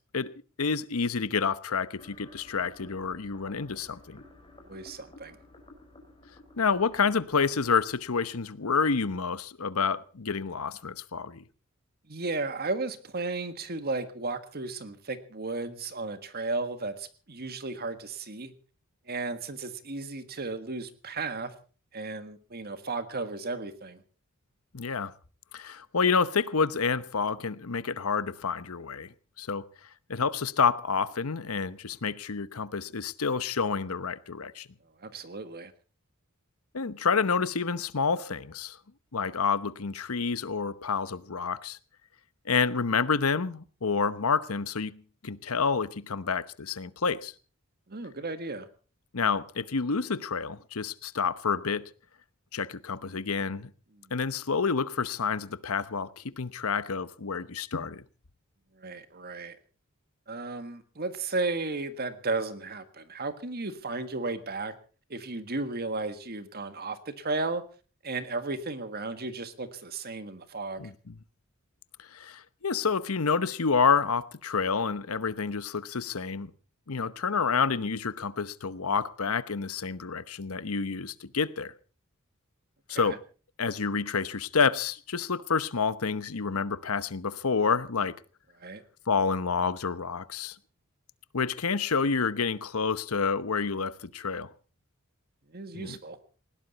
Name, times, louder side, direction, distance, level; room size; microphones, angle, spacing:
voice 1, 0.6-4.2 6.6-11.4 24.7-25.1 25.5-29.6 30.1-34.7 36.7-38.8 39.1-41.8 42.5-47.3 49.1-51.9 52.5-53.7 54.1-58.0 70.8-71.1 72.0-76.5 76.9-81.7 82.9-83.2 83.6-88.2 89.1-90.6 91.3-94.5 95.7-96.0, left 5 dB, 80° left, 0.9 m, -29 dB
sound 1, 2.0-9.0, left 2 dB, 25° left, 4.5 m, -54 dB
voice 2, 4.7-5.4 12.1-18.5 19.1-21.5 21.9-24.0 35.0-35.7 47.9-48.7 54.0-54.1 58.8-59.6 60.3-64.7 65.1-67.6 68.0-70.9 82.9-83.2 88.6-88.8 95.5-96.2, right 3 dB, 45° right, 1.6 m, -34 dB
19.5 x 17.5 x 4.1 m
head